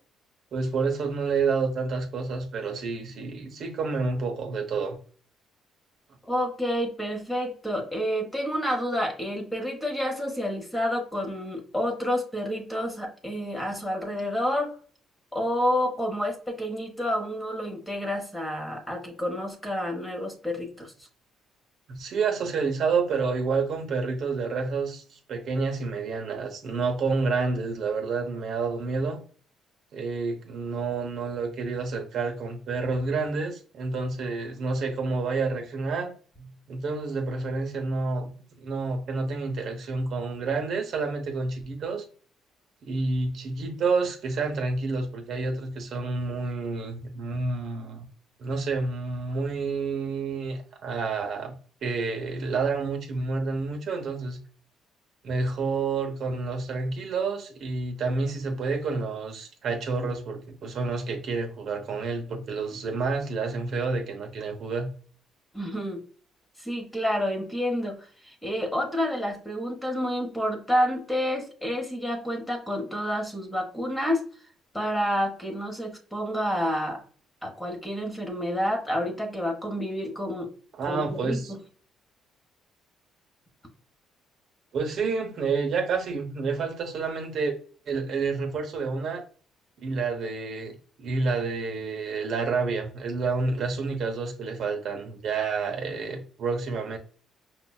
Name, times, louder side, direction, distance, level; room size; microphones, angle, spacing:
voice 1, 0.5-5.0 21.9-29.2 29.9-36.1 36.7-38.3 38.6-42.0 42.8-48.1 48.4-51.5 51.8-54.4 55.2-64.9 80.8-81.5 84.7-87.5 87.9-89.2 89.8-97.0, right 4 dB, 60° right, 0.8 m, -29 dB
voice 2, 6.3-14.7 15.3-20.9 65.5-66.0 66.6-74.2 74.7-77.0 77.4-80.5 80.9-81.6, equal, 10° left, 1.0 m, -29 dB
5.3 x 2.1 x 2.3 m
cardioid pair, 85°, 0 cm